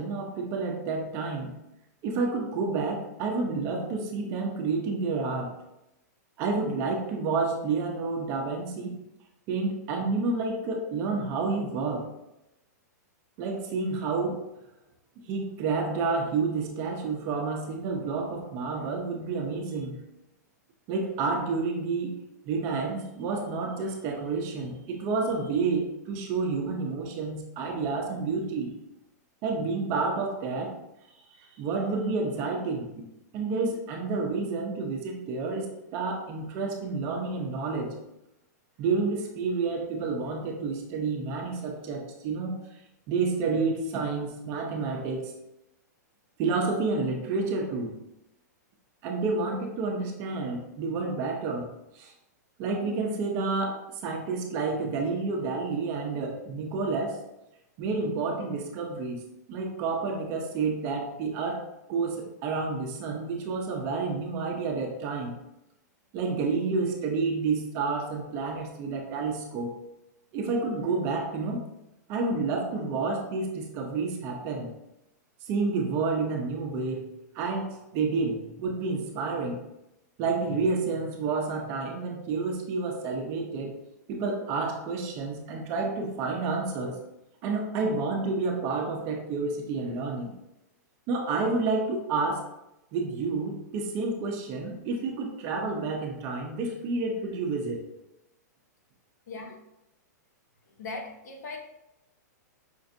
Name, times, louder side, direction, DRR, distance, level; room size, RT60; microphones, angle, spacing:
voice 1, 0.0-1.5 2.0-5.6 6.4-9.0 9.5-12.1 13.4-14.4 15.3-20.0 20.9-22.1 22.5-28.8 29.4-30.8 31.4-32.9 33.3-37.9 38.8-42.6 43.1-45.3 46.4-48.0 49.0-52.1 52.6-57.2 57.8-65.4 66.1-69.8 70.3-71.7 72.1-74.7 75.5-77.1 77.3-79.6 80.2-83.8 84.1-87.0 87.4-90.4 91.1-92.5 92.9-97.9, right 4 dB, 25° right, 2 dB, 0.5 m, -29 dB
voice 2, 100.7-101.6, left 3 dB, 70° left, 2 dB, 0.8 m, -39 dB
5.1 x 2.5 x 2.5 m, 0.87 s
hypercardioid pair, 165°, 10 cm